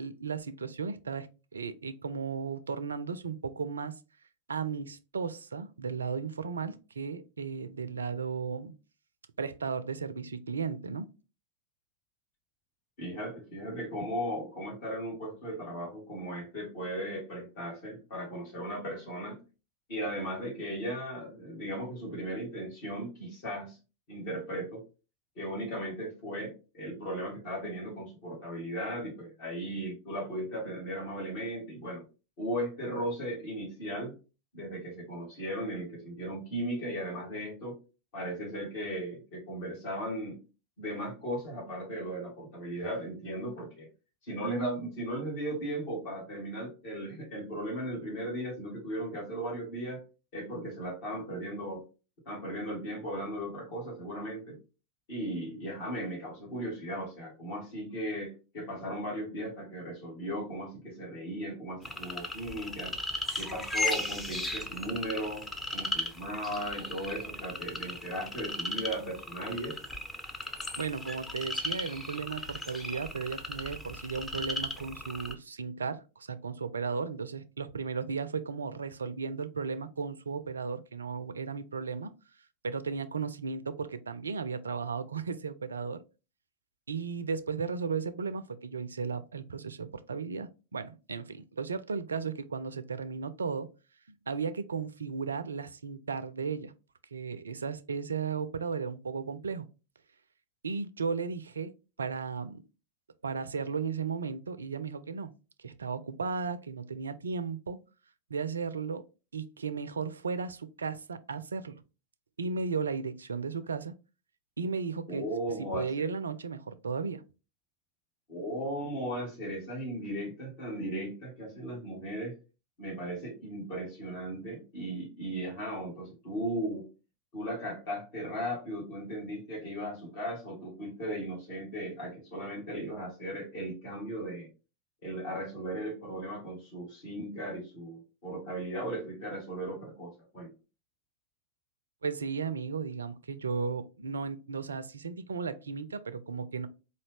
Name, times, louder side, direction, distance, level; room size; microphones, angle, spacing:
voice 1, 0.0-4.0 4.5-8.7 9.4-11.1 70.8-82.1 82.6-86.0 86.9-93.7 94.3-96.7 97.1-99.7 100.6-101.7 102.0-102.6 103.2-105.3 105.6-107.8 108.3-109.0 109.3-111.8 112.4-113.9 114.6-115.3 115.6-117.2 142.0-146.7, right 5 dB, 70° right, 0.3 m, -35 dB
voice 2, 13.0-19.4 19.9-23.8 24.1-24.8 25.4-32.0 32.4-34.1 34.5-37.8 38.1-40.4 40.8-43.9 44.2-50.0 50.3-51.8 52.3-54.6 55.1-62.9 63.4-65.5 65.7-69.8 115.1-116.1 118.3-122.4 122.8-126.9 127.3-134.5 135.0-140.5, right 1 dB, 50° left, 2.0 m, -37 dB
sound 1, 61.8-75.3, left 2 dB, 10° left, 0.6 m, -36 dB
3.9 x 2.6 x 3.3 m
figure-of-eight pair, 90°, 0 cm